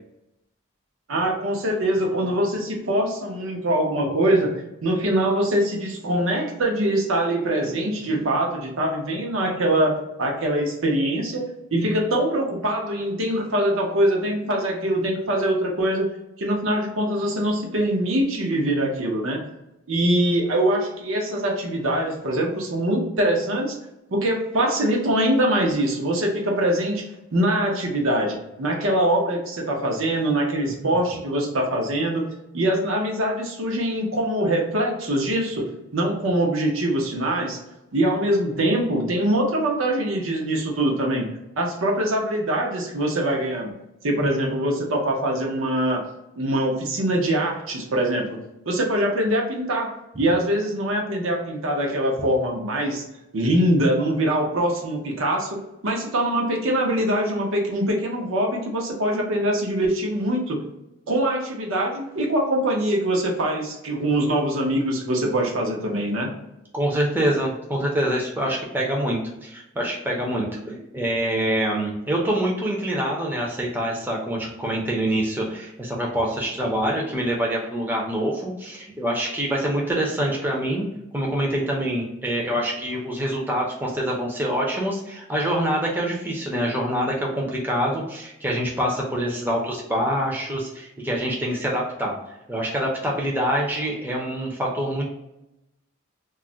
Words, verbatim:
Ah, com certeza. Quando você se força muito a alguma coisa, no final você se desconecta de estar ali presente, de fato, de estar vivendo aquela, aquela experiência e fica tão preocupado em tenho que fazer tal coisa, tenho que fazer aquilo, tenho que fazer outra coisa, que no final de contas você não se permite viver aquilo, né? E eu acho que essas atividades, por exemplo, são muito interessantes porque facilitam ainda mais isso. Você fica presente na atividade, naquela obra que você está fazendo, naquele esporte que você está fazendo, e as amizades surgem como reflexos disso, não como objetivos finais, e ao mesmo tempo tem uma outra vantagem disso tudo também, as próprias habilidades que você vai ganhando. Se, por exemplo, você topar fazer uma, uma oficina de artes, por exemplo, você pode aprender a pintar, e às vezes não é aprender a pintar daquela forma mais linda, não virar o próximo Picasso, mas se torna uma pequena habilidade, uma pe... um pequeno hobby que você pode aprender a se divertir muito com a atividade e com a companhia que você faz, que, com os novos amigos que você pode fazer também, né? Com certeza, com certeza, isso eu acho que pega muito, eu acho que pega muito. É... Eu estou muito inclinado, né, a aceitar essa, como eu te comentei no início, essa proposta de trabalho que me levaria para um lugar novo. Eu acho que vai ser muito interessante para mim, como eu comentei também, é, eu acho que os resultados com certeza vão ser ótimos. A jornada que é o difícil, né, a jornada que é o complicado, que a gente passa por esses altos e baixos e que a gente tem que se adaptar. Eu acho que a adaptabilidade é um fator muito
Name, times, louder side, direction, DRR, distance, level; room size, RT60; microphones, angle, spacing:
voice 1, 1.1-16.1 16.4-19.5 19.9-23.8 24.1-27.1 27.3-32.3 32.5-35.7 35.9-37.6 37.9-41.3 41.6-43.7 44.0-46.0 46.4-48.4 48.7-53.0 53.3-55.6 55.8-60.6 61.1-66.3, right 1 dB, 85° right, 1 dB, 0.7 m, -23 dB
voice 2, 44.2-44.6 66.7-80.9 81.1-92.2 92.5-95.1, right 1 dB, 10° right, -2 dB, 0.5 m, -25 dB
2.3 x 2.0 x 3.7 m, 0.90 s
head